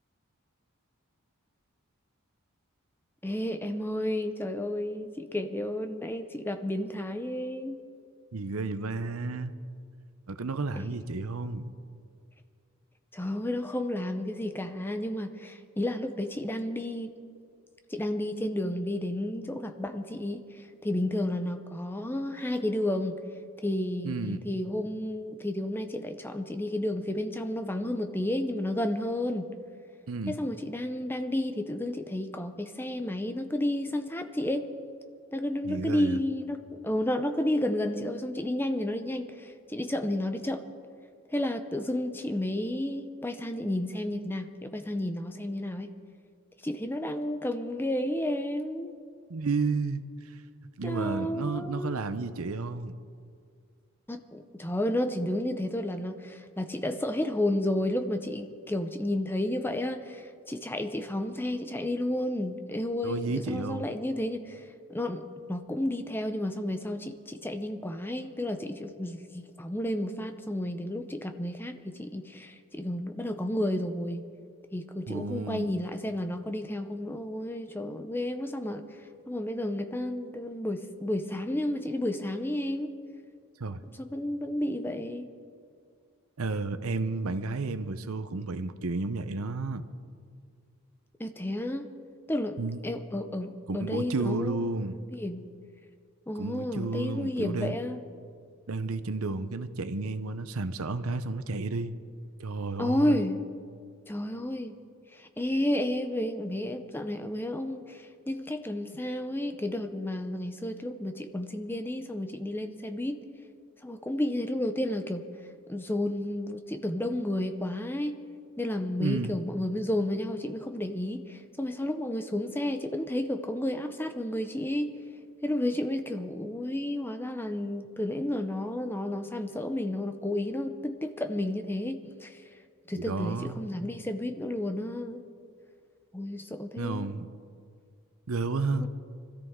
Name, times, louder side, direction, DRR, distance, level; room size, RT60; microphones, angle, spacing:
voice 1, 3.2-7.8 10.8-10.9 13.1-17.1 17.9-23.2 23.6-29.5 30.3-34.6 35.3-40.6 41.3-45.9 46.6-48.9 50.8-52.0 54.1-74.2 74.7-82.9 84.0-85.3 91.2-91.9 92.3-92.6 92.8-94.7 95.1-95.4 96.3-98.0 102.8-103.4 104.1-104.8 105.1-113.2 113.8-115.2 115.7-118.1 118.6-124.9 125.4-132.4 132.9-135.2 136.1-137.1 138.8-138.9, left 1 dB, 10° left, 8 dB, 0.6 m, -31 dB
voice 2, 8.3-9.5 10.3-11.7 24.0-24.4 30.1-30.4 35.6-36.2 49.3-50.4 50.8-52.9 63.0-63.9 75.1-75.7 83.6-83.8 86.4-89.8 92.6-92.8 93.7-95.0 96.3-97.7 98.7-102.0 102.4-103.2 119.0-119.4 133.0-133.6 136.8-137.3 138.3-138.9, right 3 dB, 75° right, 12 dB, 0.7 m, -32 dB
25.0 x 13.5 x 3.7 m, 2.2 s
head